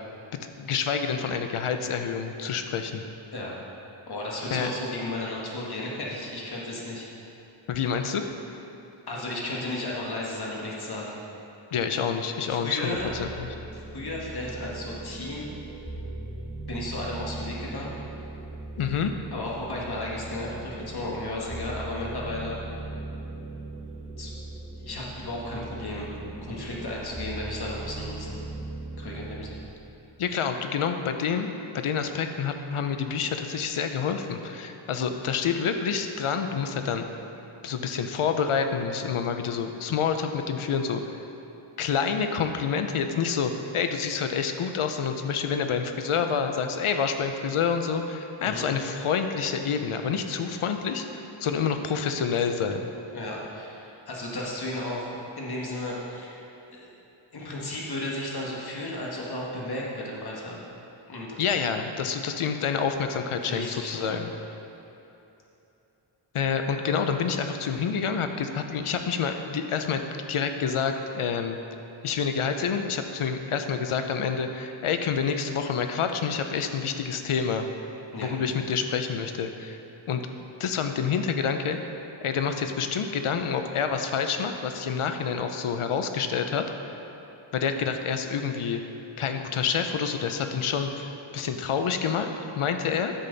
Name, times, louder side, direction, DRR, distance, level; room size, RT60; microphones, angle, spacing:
voice 1, 0.6-3.0 4.5-4.7 7.7-8.3 11.7-13.5 18.8-19.1 30.2-31.5 31.7-37.0 37.6-41.2 41.8-52.8 61.4-64.3 66.3-71.6 72.0-77.6 78.2-79.8 80.1-80.2 80.6-81.8 82.2-86.6 87.5-88.8 89.2-93.1, left 6 dB, 75° left, 7 dB, 0.7 m, -28 dB
voice 2, 4.1-7.1 9.1-11.1 12.5-13.1 13.9-15.5 16.6-17.9 19.3-22.6 24.2-24.3 24.8-26.1 26.5-28.4 29.0-29.7 48.4-48.7 53.1-56.4 56.7-56.9 57.3-60.6 61.1-61.4 63.4-64.1 78.1-78.4, left 1 dB, 50° left, -4 dB, 1.7 m, -34 dB
sound 1, 13.0-29.6, right 2 dB, 10° left, 1.4 m, -39 dB
10.0 x 7.5 x 4.0 m, 2.9 s
wide cardioid pair, 85°, 50 cm